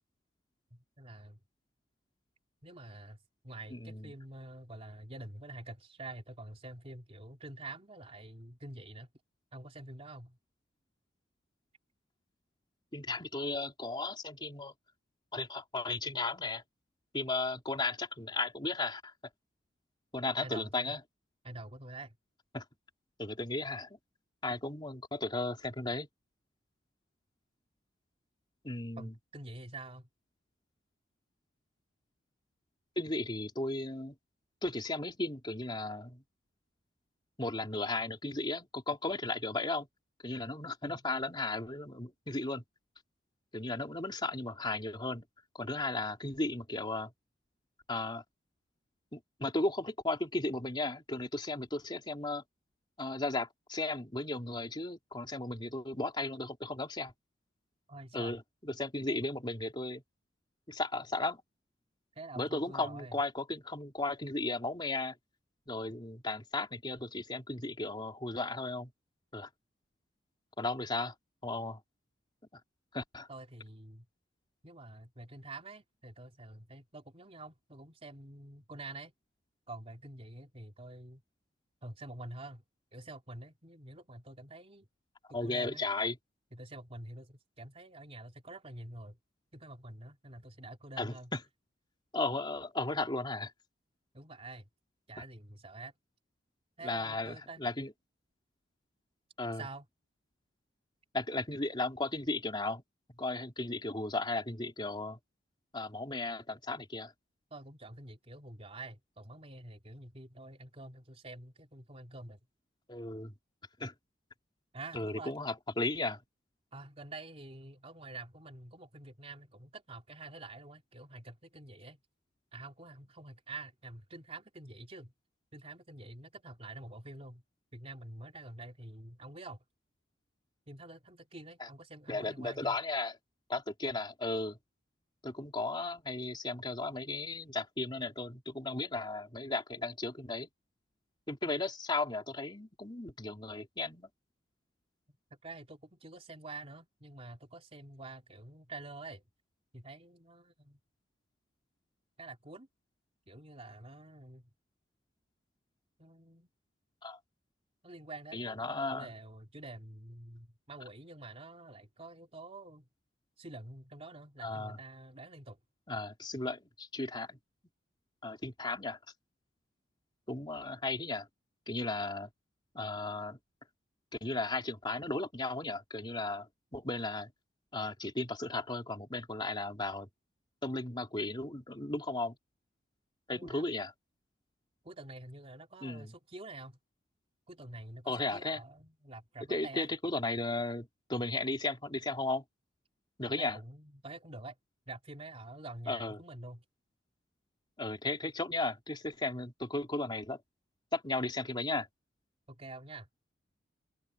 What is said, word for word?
Nên là nếu mà Ừ. ngoài các phim ờ, gọi là gia đình với hài kịch ra thì tôi còn xem phim kiểu trinh thám với lại kinh dị nữa. Ông có xem phim đó không? Trinh thám thì tôi ờ, có xem phim ờ, hoạt hình, hoạt hình trinh thám này, phim ờ, Conan chắc ai cũng biết ha. Conan thám tử Idol lừng tôi, tanh á. idol của tôi đấy. Ừ, tôi nghĩ ha, ai cũng có tuổi thơ xem phim đấy. Còn Ừm, kinh dị thì sao? kinh dị thì tôi tôi chỉ xem mấy phim kiểu như là một là nửa hài nửa kinh dị á, có có có biết thể loại kiểu vậy không, kiểu như là nó nó, nó pha lẫn hài với kinh dị luôn, kiểu như là nó nó vẫn sợ nhưng mà hài nhiều hơn. Còn thứ hai là kinh dị mà kiểu ờ, ờ, mà tôi cũng không thích coi phim kinh dị một mình nha, thường thì tôi xem thì tôi sẽ xem ờ, ờ, ra rạp xem với nhiều người, chứ còn xem một mình thì tôi bó tay luôn, tôi không tôi không dám xem. Ôi trời, Ừ, tôi xem kinh thế, dị với một mình thì tôi sợ sợ lắm. thế là ông Bởi tôi thua cũng tôi không rồi. coi có kinh không coi kinh dị à, máu me rồi tàn sát này kia, tôi chỉ xem kinh dị kiểu hù dọa thôi không. Ừ. Còn ông thì sao, ông, ông Tôi thì nếu mà về trinh thám ấy thì tôi sẽ thấy tôi cũng giống như ông, tôi cũng xem Conan ấy. Còn về kinh dị ấy, thì tôi thường xem một mình hơn, kiểu xem một mình ấy, những, những lúc mà tôi cảm thấy tôi ok cô đơn vậy ấy trái. thì tôi xem một mình, thì tôi sẽ cảm thấy ở nhà tôi sẽ có rất là nhiều người chứ không phải một mình nữa, nên là tôi sẽ đỡ cô đơn Thật, hơn. ông ông nói thật luôn hả? Đúng vậy, chả gì mà sợ hết. Thế là tôi tên là kinh ờ, sao? là là kinh dị là ông coi kinh dị kiểu nào, coi kinh dị kiểu hù dọa hay là kinh dị kiểu ờ, máu me tàn sát này kia? Tôi cũng chọn kinh dị kiểu hù dọa ấy. Còn máu me thì kiểu nhiều khi tôi ăn cơm xong tôi xem cái tôi không ăn cơm được. Ừ. À Ừ đúng thì rồi. cũng hợp hợp lý nhỉ. À, gần đây thì ở ngoài rạp của mình có một phim Việt Nam cũng kết hợp cả hai thể loại luôn ấy, kiểu hài kịch với kinh dị ấy. À không, cũng không không hài à nhầm, trinh thám với kinh dị chứ. Trinh thám với kinh dị nó kết hợp lại trong một bộ phim luôn. Việt Nam mình mới ra gần đây thì ông biết không? Phim Thám Tử Thám Tử Kiên ấy, À, ông có xem, ông để có để nghe để qua tôi chưa? đoán nha. Đám tử kia là ừ, tôi cũng có hay xem theo dõi mấy cái rạp phim đó này, tôi tôi cũng đang biết là mấy rạp hiện đang chiếu phim đấy. Phim phim đấy nó sao nhỉ, tôi thấy cũng được nhiều người khen. Thật ra thì tôi cũng chưa có xem qua nữa, nhưng mà tôi có xem qua kiểu trailer ấy, thì thấy nó khá là cuốn, kiểu như là nó nó, nó liên quan Kiểu như là đến nó chủ đề chủ đề ma quỷ, nhưng mà nó lại có yếu tố suy luận trong đó nữa, làm cho người uh, ta đoán liên tục. uh, sinh lợi truy thám, uh, trinh thám nhỉ, cũng ờ, hay thế nhỉ. Kiểu như là ờ, kiểu như là hai trường phái nó đối lập nhau ấy nhỉ, kiểu như là một bên là ờ, chỉ tin vào sự thật thôi, còn một bên còn lại là vào tâm linh ma quỷ, đúng, đúng không ông? Đây cũng Cuối, thú vị nhỉ. cuối tuần này hình như là nó có Ừ. suất chiếu này không? Cuối tuần này nó có Ồ thế suất à, chiếu thế ở rạp rạp thế, Bến Tre thế, á. thế cuối tuần này ờ, tụi mình hẹn đi xem đi xem không không? Được Tôi đấy nhỉ. thấy cũng tôi thấy cũng được ấy, rạp phim ấy ở gần nhà của Ờ. chúng mình luôn. Ờ thế thế chốt nhá, thế sẽ xem tôi cuối cuối tuần này dắt dắt nhau đi xem phim đấy nhá. Ok không nhá?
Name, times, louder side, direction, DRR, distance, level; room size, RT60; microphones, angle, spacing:
voice 1, 0.7-1.4 2.6-3.2 3.4-9.1 9.5-10.4 20.4-21.0 21.4-22.2 29.0-30.1 40.8-41.2 57.9-58.4 59.1-59.3 62.2-63.2 73.3-74.1 74.6-79.1 79.7-81.2 81.8-82.6 82.9-84.9 85.4-85.8 86.5-89.2 89.5-91.3 94.1-94.7 95.1-95.9 96.8-97.6 99.6-99.9 107.5-112.4 114.7-115.4 116.7-122.0 122.5-125.1 125.5-127.4 127.7-129.6 130.7-132.8 145.4-149.2 149.7-150.8 152.2-152.7 153.3-154.4 156.0-156.5 157.8-162.9 163.4-165.6 183.3-183.6 184.8-186.8 187.5-189.9 193.4-194.6 194.9-196.6 202.5-203.1, right 2 dB, 30° right, 4.0 m, -47 dB
voice 2, 3.7-4.1 12.9-14.7 15.3-16.6 17.1-19.1 20.1-21.0 22.5-22.7 23.2-24.0 24.4-26.1 28.6-29.1 33.0-34.1 34.6-36.2 37.4-39.9 40.2-42.6 43.5-45.2 45.5-47.1 47.9-48.2 49.1-52.4 53.0-57.1 58.1-60.0 60.7-61.4 62.4-65.2 65.7-68.9 69.3-69.5 70.6-71.1 71.4-71.8 72.9-73.3 85.3-86.2 91.0-91.4 92.1-93.5 95.2-95.3 96.8-97.9 99.4-99.6 101.1-102.8 103.2-105.2 105.7-107.1 112.9-113.3 113.8-113.9 114.9-116.2 131.6-131.7 132.1-133.2 133.5-134.6 135.2-140.5 141.3-144.1 157.0-157.2 158.3-159.1 164.4-164.8 165.9-167.4 168.2-169.0 170.3-171.3 171.7-172.3 172.7-173.4 174.2-177.3 177.7-180.1 180.6-182.4 183.3-183.9 185.8-186.1 188.1-188.6 189.5-192.4 193.2-193.6 195.9-196.2 197.8-200.4 200.9-201.9, left 2 dB, 25° left, 3.6 m, -35 dB
open air
head